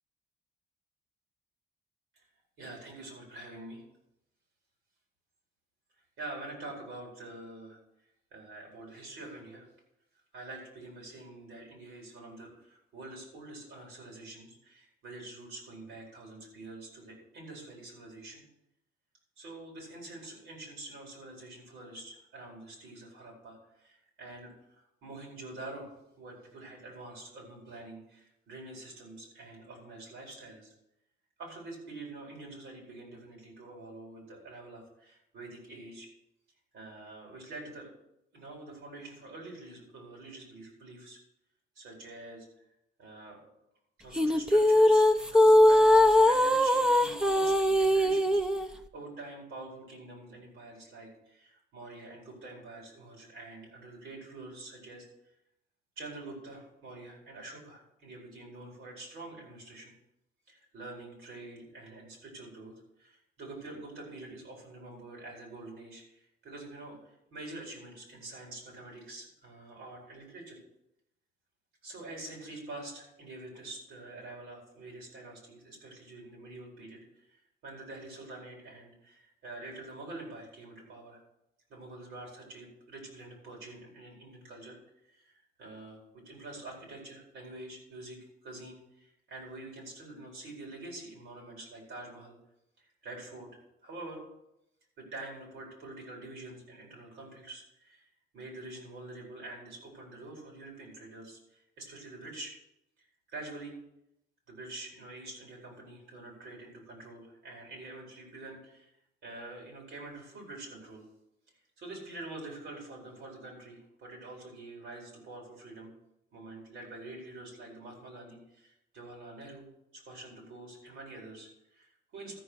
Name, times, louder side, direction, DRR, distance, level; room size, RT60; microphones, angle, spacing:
voice 1, 2.6-3.8 6.2-7.8 8.3-9.7 10.3-18.4 19.4-25.9 26.2-30.7 31.4-36.1 36.7-37.9 38.3-41.2 41.7-42.5 43.0-43.4 44.0-55.1 56.0-59.9 60.5-70.6 71.8-81.2 81.7-84.8 85.1-92.4 92.8-93.5 93.8-94.2 95.0-98.1 98.3-102.5 103.0-103.8 104.5-108.9 109.2-111.1 111.8-115.9 116.3-122.4, right 2 dB, 80° right, 0 dB, 4.6 m, -46 dB
sound 1, 44.1-48.7, left 1 dB, 5° right, 0.7 m, -21 dB
13.0 x 5.8 x 6.5 m, 0.84 s
cardioid pair, 90°, 20 cm